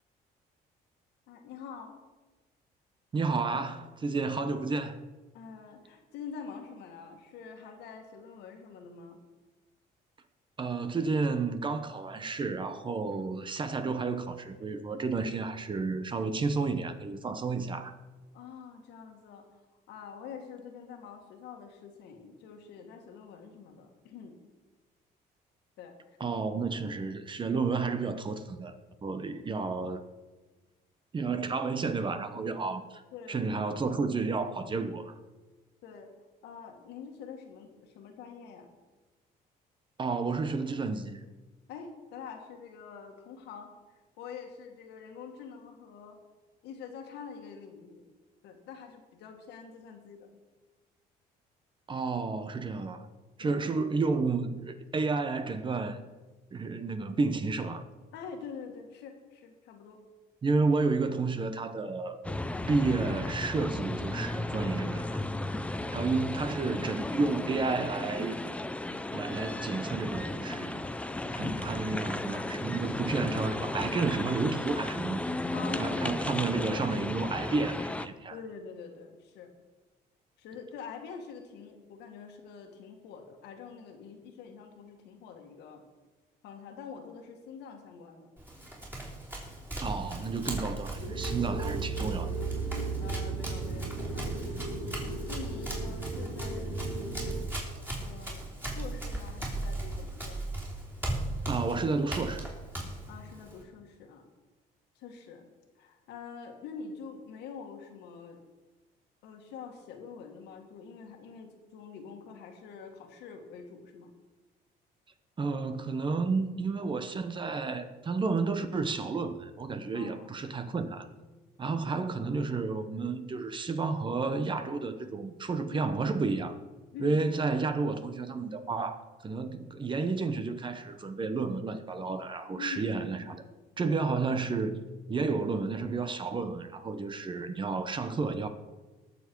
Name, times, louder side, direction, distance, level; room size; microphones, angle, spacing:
voice 1, 1.3-1.9 5.3-9.2 13.0-13.1 18.3-19.4 19.9-24.4 25.8-26.2 33.1-33.5 35.8-36.1 36.4-38.7 41.7-46.2 46.6-48.1 48.4-50.3 53.4-53.6 58.1-60.0 75.5-77.0 78.3-79.5 80.4-85.8 86.4-88.3 92.6-94.5 95.3-97.4 98.0-100.4 103.1-104.3 105.0-105.5 105.8-108.4 109.2-114.1 119.9-120.7 125.7-125.8 126.9-127.2 132.5-133.0 133.8-134.0, left 6 dB, 85° left, 1.9 m, -46 dB
voice 2, 3.1-5.0 10.6-17.9 26.2-30.0 31.1-33.0 33.3-35.2 40.0-41.2 51.9-53.1 53.4-56.0 56.5-57.8 60.4-62.2 62.7-65.2 65.9-68.4 69.1-70.8 71.3-75.2 75.8-78.3 89.8-92.3 101.5-102.5 115.4-121.1 121.6-126.6 127.0-133.4 133.8-134.8 135.1-138.5, right 4 dB, 30° right, 1.0 m, -31 dB
sound 1, 62.2-78.1, left 2 dB, 5° left, 0.5 m, -34 dB
Run, 88.4-103.6, right 1 dB, 10° right, 3.6 m, -38 dB
sound 2, 91.0-97.4, right 3 dB, 70° right, 4.9 m, -35 dB
19.5 x 7.0 x 4.7 m
cardioid pair, 110°, 17 cm